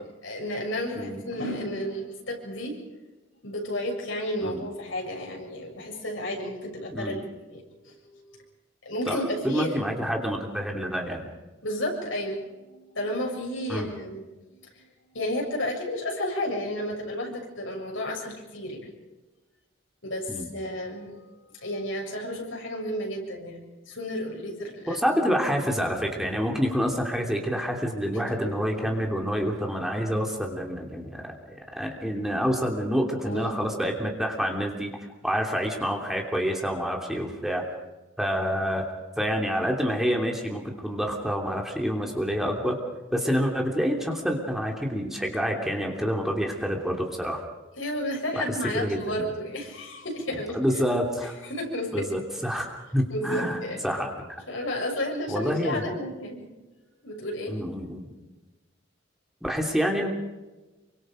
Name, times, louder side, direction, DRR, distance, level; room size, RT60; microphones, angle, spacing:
voice 1, 0.2-2.8 3.4-7.2 7.5-8.3 8.8-9.7 11.6-14.2 14.6-14.8 15.1-18.9 20.0-23.6 23.9-25.0 28.3-28.6 33.2-33.7 47.8-50.6 51.4-52.1 53.1-53.8 54.5-56.4 57.0-57.5, left 1 dB, 85° left, 1 dB, 6.9 m, -32 dB
voice 2, 9.1-11.3 13.7-13.9 20.3-20.5 24.9-35.0 35.2-37.6 38.2-38.8 39.2-42.8 43.1-47.4 48.3-48.5 48.8-49.3 50.5-51.3 51.9-52.7 52.9-54.4 55.3-55.9 57.5-58.1 59.4-60.1, equal, ahead, 1 dB, 3.1 m, -28 dB
27.5 x 25.0 x 5.2 m, 1.1 s
head